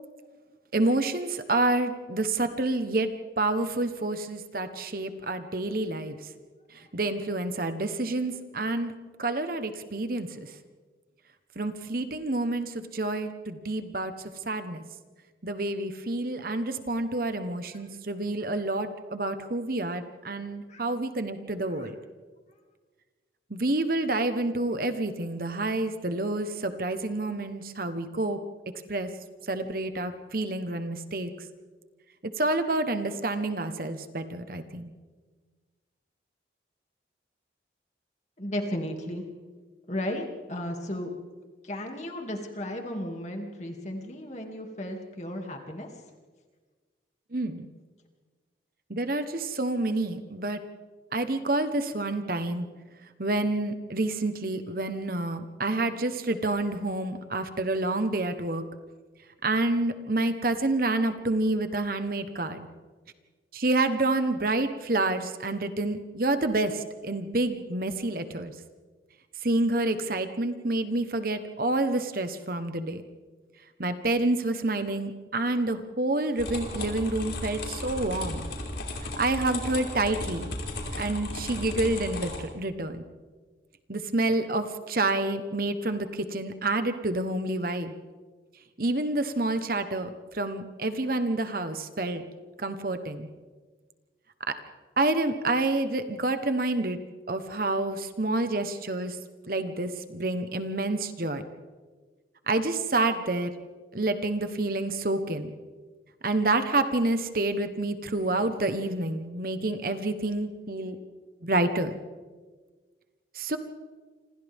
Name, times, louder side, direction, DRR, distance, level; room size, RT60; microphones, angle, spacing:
voice 1, 0.7-3.1 3.4-6.2 6.9-8.9 9.2-10.4 11.6-14.1 14.5-14.8 15.4-21.9 23.5-28.4 28.9-29.1 29.5-31.3 32.4-34.9 47.3-47.7 48.9-50.6 51.1-52.7 53.2-58.6 59.4-62.7 63.5-68.5 69.4-73.0 73.8-78.5 79.2-80.5 80.9-83.0 83.9-87.9 88.8-92.2 92.6-93.3 94.5-94.6 95.0-97.0 97.3-99.2 99.5-101.4 102.5-103.5 103.9-105.5 106.2-111.0 111.4-111.9 113.3-113.6, right 2 dB, 50° right, 9 dB, 1.2 m, -28 dB
voice 2, 38.4-39.2 39.9-41.1 41.6-46.0, left 1 dB, 40° left, 2 dB, 2.5 m, -34 dB
sound 1, 76.4-82.4, left 2 dB, 70° left, 5.2 m, -35 dB
28.5 x 26.5 x 3.6 m, 1.4 s
head